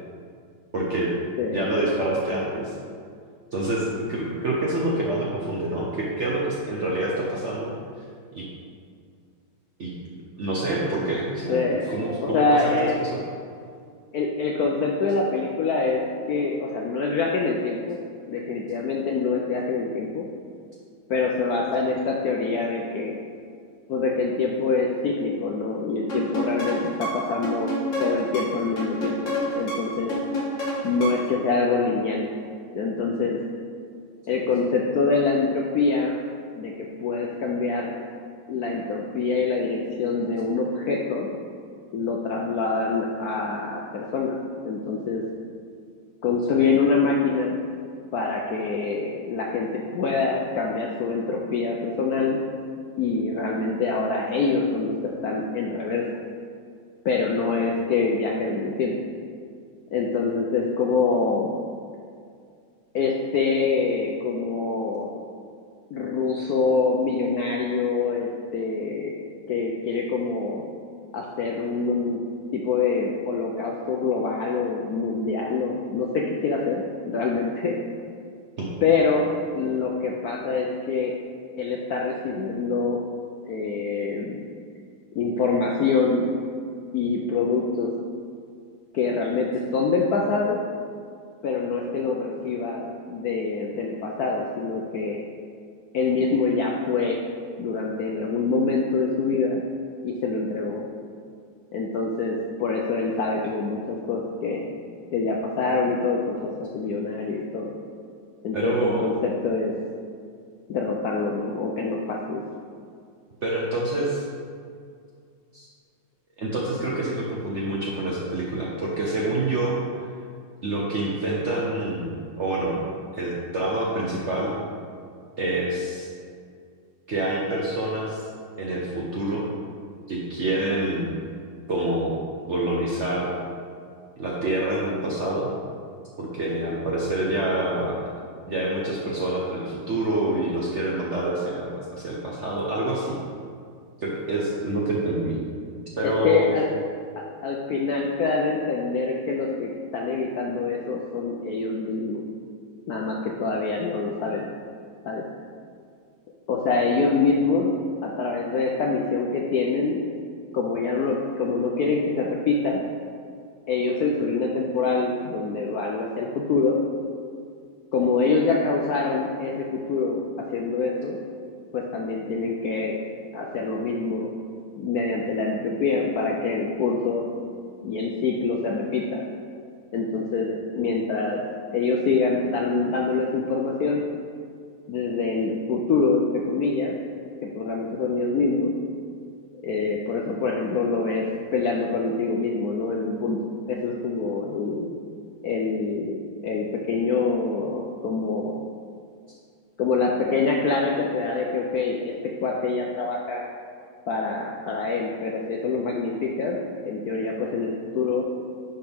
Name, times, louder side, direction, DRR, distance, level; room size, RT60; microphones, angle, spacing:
voice 1, 0.7-1.1 1.5-2.7 3.5-7.8 8.3-8.5 9.8-9.9 10.4-11.6 11.9-13.2 78.6-78.7 108.5-109.0 113.4-114.2 115.5-115.7 116.4-120.0 120.6-122.8 123.1-124.6 125.4-126.1 127.1-128.2 128.6-129.5 130.1-131.1 131.7-132.2 132.5-133.3 134.2-135.5 136.2-138.0 138.5-143.2 144.0-145.4 146.0-146.5, right 1 dB, 55° right, -4 dB, 0.8 m, -27 dB
voice 2, 1.4-1.7 11.5-11.9 12.2-12.9 14.1-16.0 16.3-18.0 18.3-20.3 21.1-23.2 23.9-27.7 28.0-30.1 30.8-32.3 32.7-33.4 34.3-36.2 36.6-38.0 38.5-41.3 41.9-44.4 44.6-45.2 46.2-47.6 48.1-52.4 53.0-55.0 55.2-56.1 57.0-58.9 59.9-61.5 62.9-65.1 65.9-69.1 69.5-70.6 71.1-72.2 72.5-77.8 78.8-81.2 81.6-83.0 83.5-84.4 85.1-86.3 86.9-87.9 88.9-90.6 91.4-95.2 95.9-97.2 97.6-99.6 100.0-100.9 101.7-104.7 105.1-107.7 108.4-109.7 110.7-112.4 146.0-146.7 147.2-152.2 152.9-154.5 155.1-155.2 156.5-157.7 158.0-160.0 160.5-162.8 163.7-166.8 167.9-171.2 171.7-173.0 173.3-174.3 174.8-177.5 177.8-179.2 179.9-181.4 181.7-184.0 184.9-186.9 187.5-188.7 189.6-193.4 193.7-194.9 195.4-196.2 196.4-198.6 199.8-202.1 202.4-203.5 204.1-208.2, left 4 dB, 70° left, -1 dB, 0.9 m, -25 dB
sound 1, 26.1-31.4, equal, 45° left, 1.6 m, -29 dB
10.5 x 4.5 x 3.5 m, 2.2 s
omnidirectional pair, 2.2 m